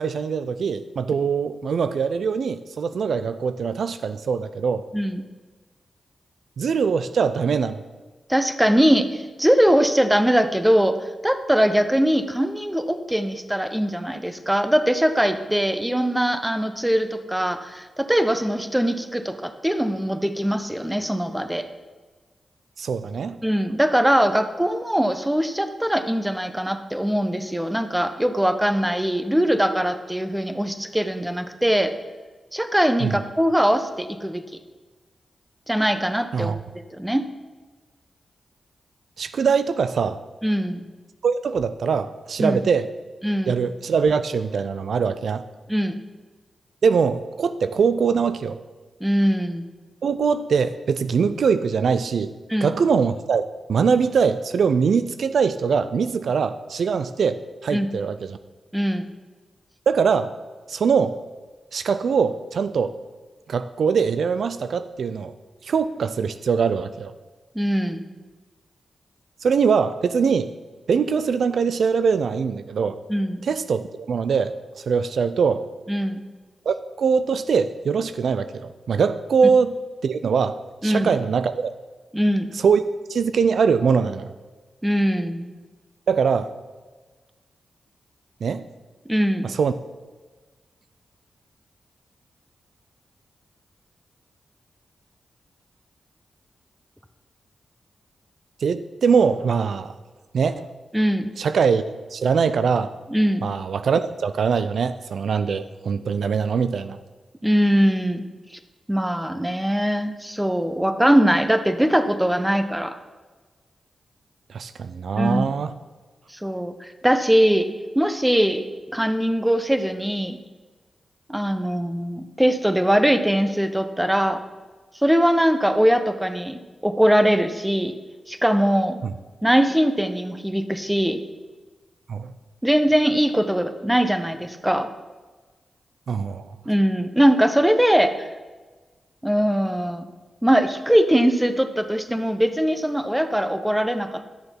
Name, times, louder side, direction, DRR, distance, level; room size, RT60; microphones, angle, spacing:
voice 1, 0.0-4.8 6.6-7.8 22.8-23.4 33.0-33.2 36.3-36.6 39.2-40.2 41.2-42.9 43.5-45.4 46.8-48.6 50.0-52.3 52.6-58.4 59.9-60.3 60.7-61.2 61.7-62.9 63.5-65.3 65.6-67.1 69.4-70.5 70.9-73.0 73.5-74.5 74.9-75.7 76.7-79.7 80.0-81.7 82.6-82.8 83.1-84.3 86.1-86.5 88.4-88.6 89.4-89.7 98.6-99.9 100.3-100.7 101.4-101.8 102.1-102.9 103.4-107.0 114.5-115.7 129.0-129.1 132.1-132.3 136.1-136.5, right 6 dB, 75° right, 12 dB, 0.4 m, -22 dB
voice 2, 4.9-5.3 8.3-11.0 11.2-21.6 23.4-31.9 32.5-34.4 35.7-36.5 36.9-37.2 40.4-40.9 42.4-42.6 43.2-43.6 45.7-46.0 49.0-49.7 52.5-52.8 57.7-57.9 58.7-59.1 67.5-68.1 73.1-73.4 75.9-76.2 80.8-81.1 82.1-82.5 84.8-85.5 89.1-89.5 100.9-101.3 103.1-103.4 107.4-108.2 108.9-113.0 115.2-115.5 116.3-117.7 117.9-118.6 118.9-120.4 121.3-124.4 124.9-127.9 128.3-129.0 129.4-131.2 132.6-134.9 136.7-138.3 139.2-140.1 140.4-144.2, equal, 10° right, 9 dB, 1.0 m, -21 dB
11.5 x 6.6 x 5.9 m, 1.3 s
cardioid pair, 50°, 0 cm